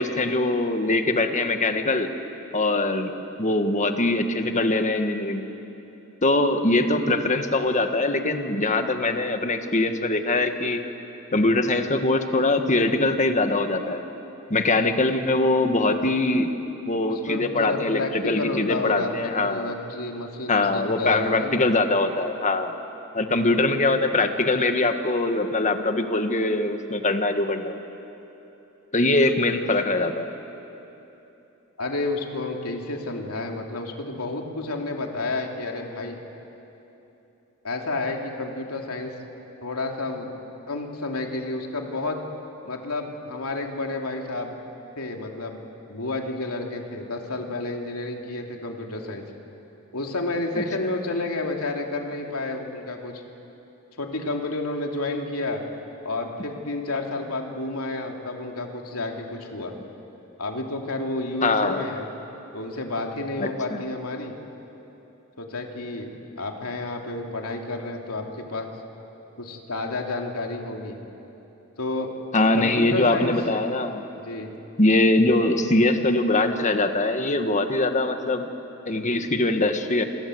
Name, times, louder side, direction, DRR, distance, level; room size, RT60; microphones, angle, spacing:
voice 1, 0.0-2.1 2.5-3.1 3.4-5.4 6.2-10.8 11.3-14.0 14.5-16.5 16.9-19.7 20.5-22.7 23.1-27.8 28.9-30.3 61.4-61.8 63.4-63.8 72.3-74.0 74.8-78.5 78.8-80.0, left 2 dB, 35° left, 6 dB, 1.6 m, -22 dB
voice 2, 17.2-21.6 31.8-36.2 37.6-39.1 39.6-40.3 40.7-42.2 42.6-44.5 45.0-45.6 45.9-49.2 49.9-53.1 54.0-55.6 56.0-59.7 60.4-62.1 62.5-64.3 65.4-68.7 69.4-70.9 71.8-72.1 72.6-73.3 74.2-74.5, left 2 dB, 85° left, 2 dB, 3.0 m, -30 dB
28.5 x 26.5 x 7.9 m, 3.0 s
head